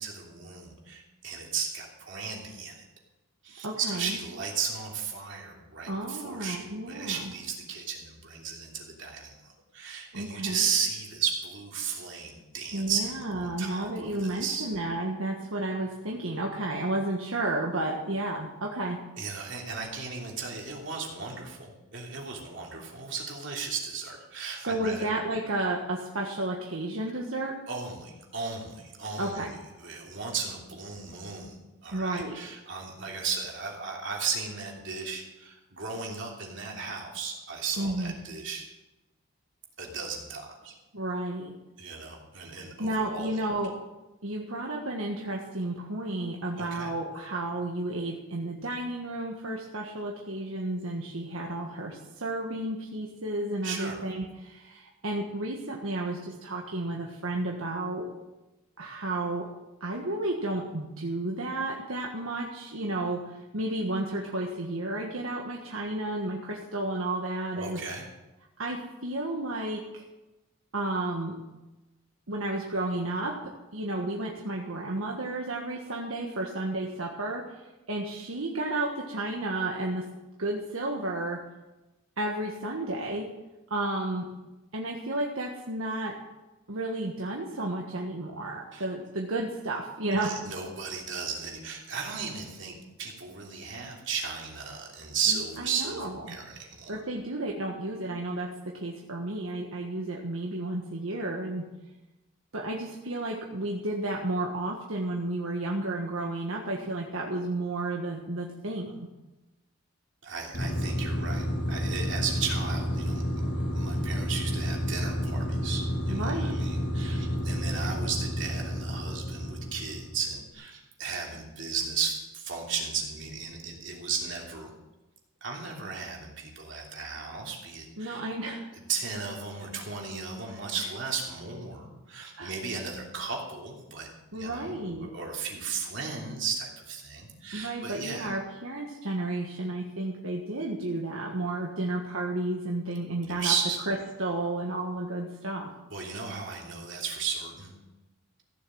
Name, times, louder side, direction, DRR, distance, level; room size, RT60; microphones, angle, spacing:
voice 1, 0.0-2.8 3.4-9.3 9.7-14.7 19.2-25.1 27.7-29.4 29.8-38.6 39.8-40.7 41.8-43.3 46.6-46.9 53.6-54.0 67.5-68.0 88.7-88.8 90.2-96.9 110.2-124.7 125.4-128.3 128.9-134.1 134.3-134.7 135.0-138.3 143.2-143.8 145.9-147.7, right 5 dB, 60° right, -1 dB, 3.2 m, -35 dB
voice 2, 3.6-4.2 5.9-7.3 10.1-10.6 12.7-19.0 24.5-27.5 29.2-29.5 31.9-32.4 37.8-38.1 40.9-41.5 42.8-43.7 44.2-58.0 58.8-59.5 59.8-67.8 68.6-70.0 70.7-71.4 72.3-73.4 73.7-80.1 80.4-81.4 82.2-83.3 83.7-84.3 84.7-86.1 86.7-90.4 95.3-96.4 96.9-101.7 102.5-109.1 116.1-116.6 128.0-128.7 130.5-130.6 132.4-132.6 134.3-135.1 137.5-143.5 143.9-145.7, right 2 dB, 80° right, -1 dB, 1.5 m, -32 dB
sound 1, 110.5-120.3, equal, 55° left, 4.0 m, -30 dB
15.5 x 7.2 x 7.9 m, 1.0 s
head